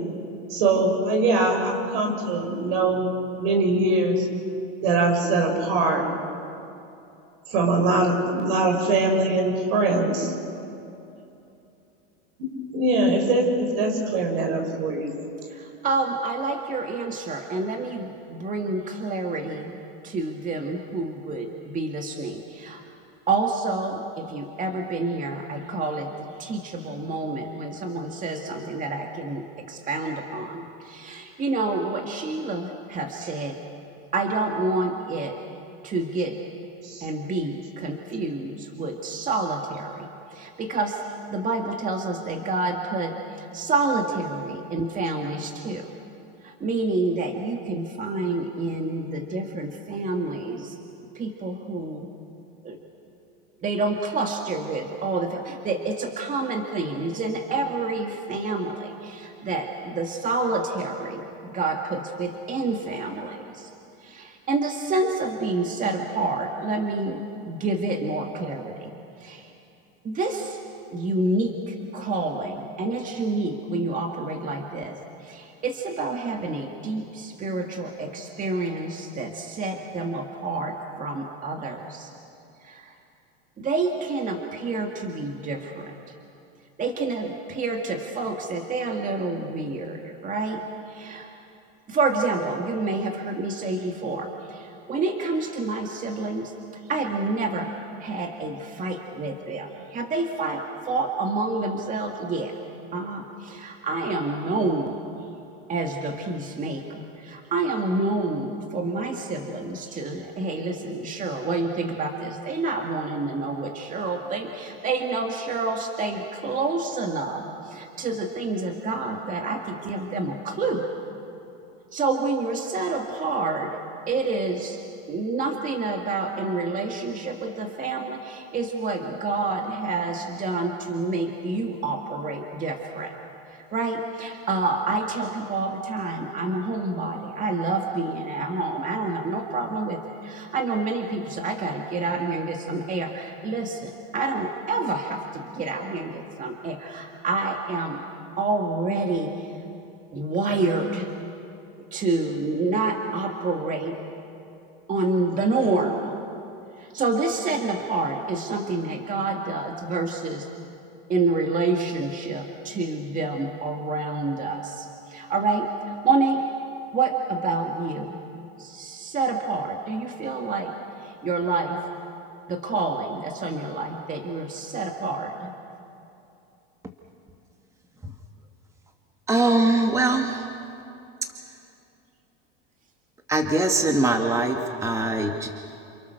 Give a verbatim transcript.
So, uh, yeah, I've come to know many years that I'm set apart from a lot of a lot of family and friends. Yeah, if that if that's clearing that up for you. Um, I like your answer, and let me bring clarity to them who would be listening. Also, if you've ever been here, I call it the teachable moment when someone says something that I can expound upon. You know, what Sheila have said, I don't want it to get and be confused with solitary, because the Bible tells us that God put solitary in families too, meaning that you can find in the different families people who they don't cluster with all the family. It's a common thing. It's in every family that the solitary God puts within families. And the sense of being set apart, let me give it more clarity. This unique calling, and it's unique when you operate like this, it's about having a deep spiritual experience that set them apart from others. They can appear to be different. They can appear to folks that they're a little weird, right? For example, you may have heard me say before, when it comes to my siblings, I've never had a fight with them. Have they fight, fought among themselves? Yeah. Uh-huh. I am known as the peacemaker. I am known for my siblings to, hey, listen, Cheryl, what do you think about this? They're not wanting to know what Cheryl thinks. They know Cheryl stayed close enough to the things of God that I could give them a clue. So when you're set apart, it is nothing about in relationship with the family. It's what God has done to make you operate different. Right? Uh, I tell people all the time, I'm a homebody. I love being at home. I don't have no problem with it. I know many people say, I got to get out here and get some air. Listen, I don't ever have to get out here and get some air. I am already wired to not operate on the norm. So this setting apart is something that God does versus in relationship to them around us. All right, Monique, what about you? Set apart. Do you feel like your life, the calling that's on your life, that you're set apart? Um, well, I guess in my life, I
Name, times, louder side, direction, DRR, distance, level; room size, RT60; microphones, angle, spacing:
voice 1, 0.5-3.1 3.4-4.3 4.8-6.1 7.5-10.3 12.7-15.1 36.8-37.0, right 2 dB, 65° right, 3 dB, 6.6 m, -22 dB
voice 2, 15.5-19.7 20.0-22.8 23.3-33.6 34.1-35.4 35.8-36.4 37.0-41.0 41.3-45.9 46.4-50.8 51.1-52.1 52.6-52.8 53.6-63.7 64.0-68.9 69.2-69.5 70.0-70.6 70.9-82.1 82.6-83.0 83.6-86.1 86.8-91.3 91.9-97.7 98.0-102.5 102.9-105.0 105.7-120.8 121.9-123.8 124.1-124.8 125.1-133.1 133.5-148.1 148.4-149.6 150.1-151.1 151.9-154.0 154.9-156.1 156.8-160.5 161.1-166.4 166.9-168.2 168.6-170.7 171.0-171.8 172.5-175.5, right 3 dB, 25° right, 2 dB, 2.1 m, -28 dB
voice 3, 179.3-180.5 183.3-185.5, right 2 dB, 10° right, 4 dB, 1.8 m, -22 dB
28.5 x 28.5 x 6.7 m, 2.8 s
hypercardioid pair, 115°, 31 cm